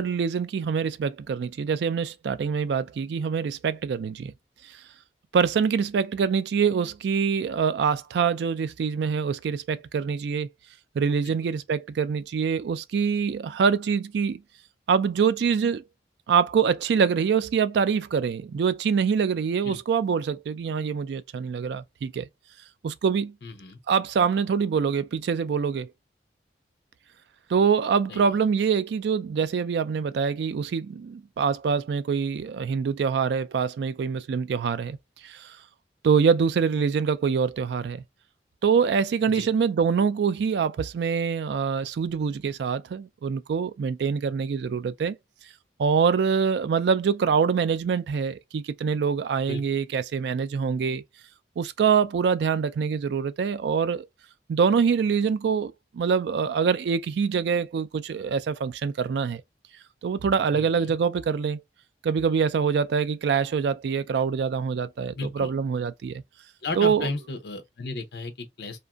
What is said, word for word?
Religion की हमें respect करनी चाहिए। जैसे हमने स्टार्टिंग में ही बात की कि हमें रिस्पेक्ट करनी चाहिए। पर्सन की रिस्पेक्ट करनी चाहिए, उसकी अ, आस्था जो जिस चीज़ में है उसकी रिस्पेक्ट करनी चाहिए, रिलीजन की रिस्पेक्ट करनी चाहिए, उसकी हर चीज़ की। अब जो चीज़ आपको अच्छी लग रही है उसकी आप तारीफ़ करें, जो अच्छी नहीं लग रही है जी। उसको आप बोल सकते हो कि हाँ, ये मुझे अच्छा नहीं लग रहा, ठीक है। उसको भी हुँ, हुँ। आप सामने थोड़ी बोलोगे, पीछे से बोलोगे। तो अब सही बात प्रॉब्लम है। ये है कि जो जैसे अभी आपने बताया कि उसी आस-पास में कोई हिंदू त्योहार है, पास में ही कोई मुस्लिम त्योहार है, तो या दूसरे रिलीजन का कोई और त्योहार है। तो ऐसी जी। कंडीशन में दोनों को ही आपस में अ, सूझ-बूझ के साथ उनको मेंटेन करने की ज़रूरत है। और अ, मतलब जो क्राउड मैनेजमेंट है कि कितने लोग बिल्कुल। आएँगे, कैसे मैनेज होंगे, उसका पूरा ध्यान रखने की ज़रूरत है। और दोनों ही रिलीजन को मतलब अ, अगर एक ही जगह को कुछ ऐसा फंक्शन करना है, तो वो थोड़ा हुँ, अलग-अलग हुँ। जगहों पे कर लें। कभी-कभी ऐसा हो जाता है कि क्लैश हो जाती है, क्राउड ज़्यादा हो जाता है, तो बिल्कुल। प्रॉब्लम हो जाती है। लॉट ऑफ तो टाइम्स अ, मैंने देखा है कि क्लैश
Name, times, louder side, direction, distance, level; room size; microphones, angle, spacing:
voice 1, 0.0-4.3 4.7-4.8 5.3-10.5 10.9-14.4 14.9-15.8 16.3-22.3 22.8-23.3 23.9-25.9 27.5-35.0 35.2-35.6 36.0-38.0 38.6-45.2 45.8-51.0 51.6-54.1 54.5-59.4 60.0-61.6 62.0-66.2 66.8-67.1, right 6 dB, 70° right, 0.3 m, -25 dB
voice 2, 23.4-23.8 28.1-28.4 39.3-39.5 49.5-49.6 60.5-60.9 65.1-65.5 66.6-68.8, left 3 dB, 70° left, 0.6 m, -34 dB
2.8 x 2.5 x 2.3 m
head